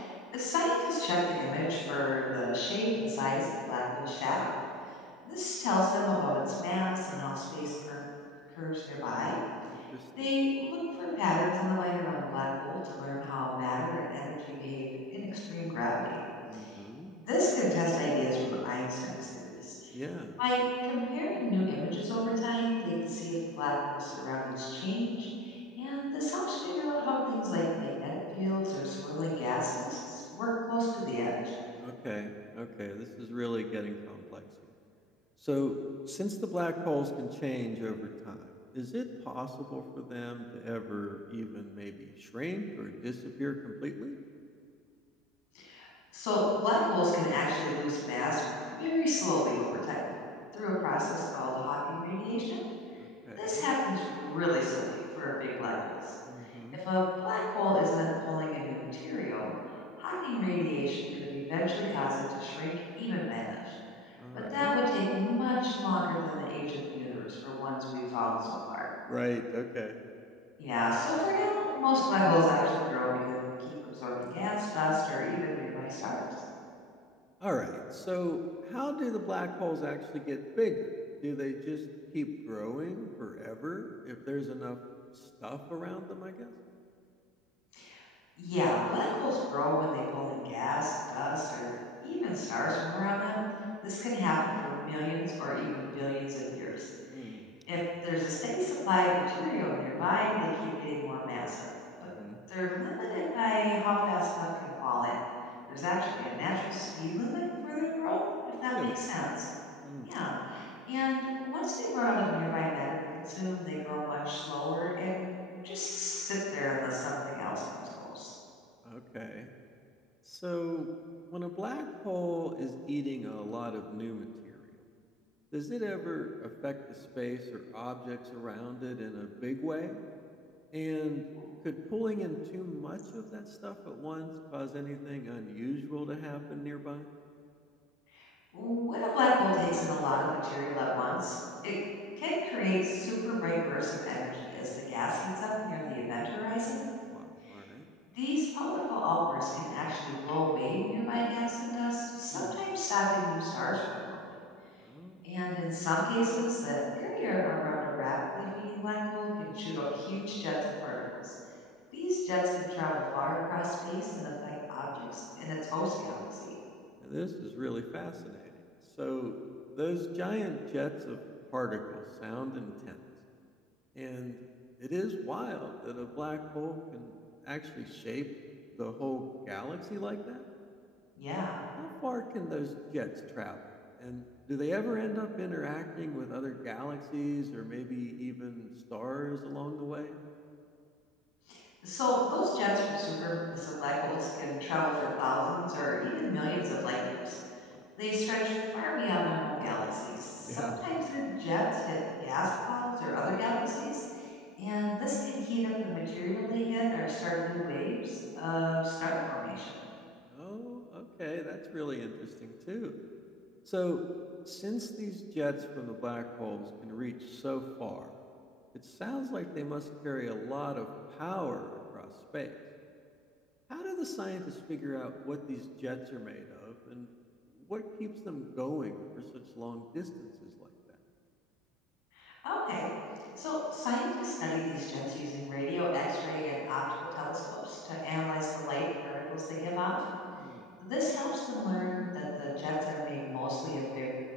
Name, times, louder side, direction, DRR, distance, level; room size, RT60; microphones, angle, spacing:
voice 1, 0.0-4.5 5.2-8.0 8.5-9.4 9.7-9.9 10.2-16.2 16.5-16.8 17.3-19.9 20.4-31.5 45.5-48.4 48.7-50.0 50.5-52.6 53.4-54.9 55.2-63.8 64.1-68.9 70.6-76.2 87.7-88.0 88.4-91.7 92.0-93.4 93.8-97.4 97.7-101.6 102.5-105.1 105.7-109.5 110.0-113.0 113.3-115.3 115.6-117.8 118.1-118.3 138.1-138.3 138.5-141.4 141.6-141.8 142.2-146.8 147.4-147.6 148.1-154.2 155.2-161.3 161.9-166.5 181.2-181.6 191.5-197.4 198.0-204.3 204.6-209.7 232.1-232.9 233.4-236.8 237.1-240.0 240.8-244.1, left 1 dB, 80° left, -2 dB, 7.6 m, -32 dB
voice 2, 9.7-10.1 16.4-17.2 19.9-20.4 31.8-34.7 35.4-35.8 36.1-44.2 53.0-53.7 56.3-56.8 64.2-64.7 69.1-70.0 77.4-80.9 81.2-81.9 82.1-84.8 85.1-86.5 97.1-97.5 102.0-102.4 108.7-109.0 109.8-110.1 118.8-119.5 120.2-120.9 121.3-124.7 125.5-130.0 130.7-131.2 131.6-137.1 147.1-147.9 152.3-152.6 154.8-155.2 167.0-168.5 169.0-169.4 169.7-171.2 171.5-173.0 173.9-174.4 174.8-177.1 177.4-178.3 178.8-180.5 181.8-183.1 183.3-183.6 184.0-190.2 197.7-197.8 200.4-200.8 210.2-212.9 213.7-214.0 214.5-218.1 218.8-222.5 223.7-227.1 227.5-230.7 240.4-240.7, left 1 dB, ahead, 4 dB, 1.6 m, -38 dB
23.5 x 12.5 x 9.4 m, 2.3 s
supercardioid pair, 95°, 0 cm